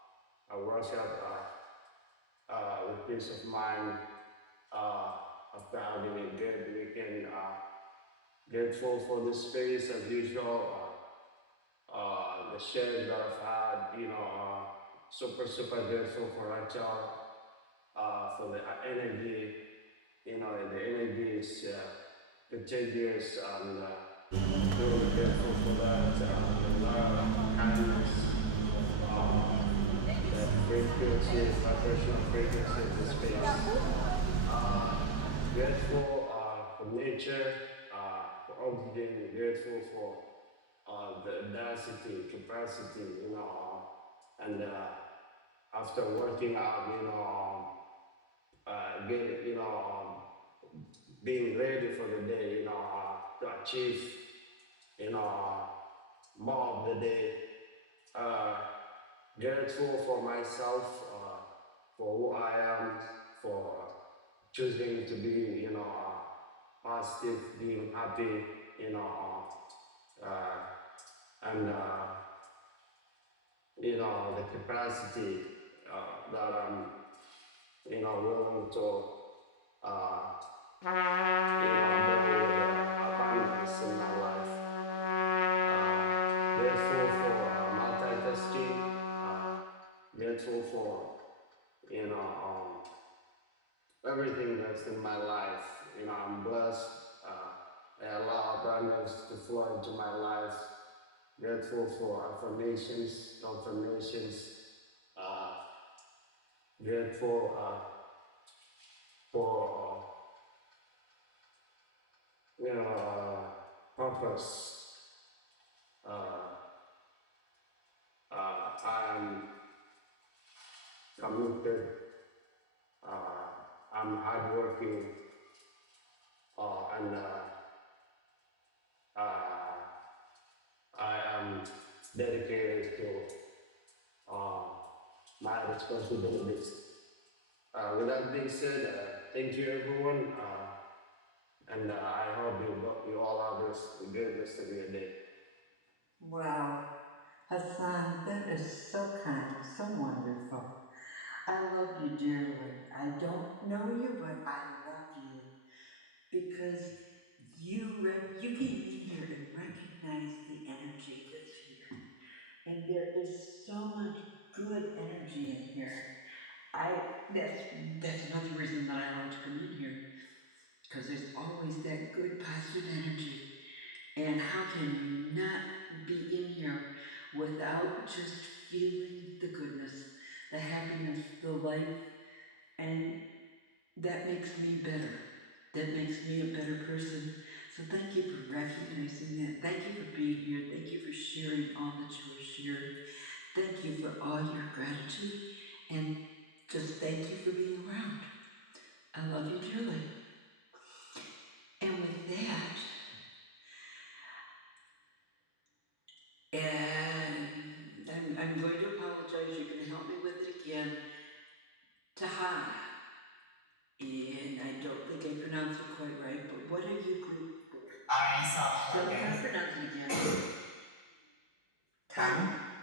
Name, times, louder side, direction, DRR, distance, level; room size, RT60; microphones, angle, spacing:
voice 1, 0.5-1.5 2.5-4.0 4.7-5.2 5.5-7.6 8.5-10.9 11.9-14.6 15.1-17.2 17.9-19.5 20.3-21.9 22.5-24.0 24.8-27.2 27.5-28.3 29.0-29.6 30.3-33.7 34.5-35.0 35.5-37.5 37.9-40.2 40.9-43.8 44.4-45.0 45.7-47.6 48.7-50.1 50.7-50.8 51.2-54.1 55.0-55.7 56.3-57.3 58.1-58.7 59.4-61.4 62.0-63.1 63.4-63.9 64.5-66.3 66.8-68.4 68.8-69.5 70.2-70.6 71.4-72.2 73.8-75.4 75.8-76.9 77.2-77.5 77.8-79.1 79.8-80.3 81.6-84.4 85.6-86.1 86.5-88.8 89.2-89.5 90.1-91.1 91.9-92.8 94.0-96.9 97.2-97.5 98.0-100.7 101.4-104.5 105.2-105.5 106.8-107.8 108.8-109.0 109.3-110.0 112.6-113.5 114.0-114.7 116.0-116.5 118.3-119.4 120.5-121.8 123.0-123.5 123.9-125.1 126.6-127.5 129.1-129.9 130.9-131.6 132.1-133.3 134.3-134.8 135.4-136.7 137.7-140.7 141.7-145.1, equal, 40° right, -5 dB, 2.3 m, -36 dB
sound 1, 24.3-36.0, right 5 dB, 75° right, 1.4 m, -31 dB
Trumpet, 80.8-89.6, left 5 dB, 65° left, 1.0 m, -32 dB
voice 2, 146.2-146.8 147.5-150.6 150.9-156.0 156.3-156.9 157.4-164.2 164.5-170.3 170.9-175.6 175.9-182.5 182.8-183.2 184.0-185.2 185.7-196.2 196.7-198.3 198.7-200.1 200.7-201.4 201.8-203.2 203.6-204.4 206.5-211.4 212.2-212.9 214.0-217.4 217.7-218.0 218.9-220.2 222.1-222.5, right 1 dB, 15° right, -8 dB, 2.5 m, -38 dB
voice 3, 218.1-219.3 220.1-220.5 222.2-222.5, left 1 dB, 80° left, -8 dB, 4.6 m, -31 dB
18.0 x 6.5 x 3.6 m, 1.5 s
omnidirectional pair, 1.7 m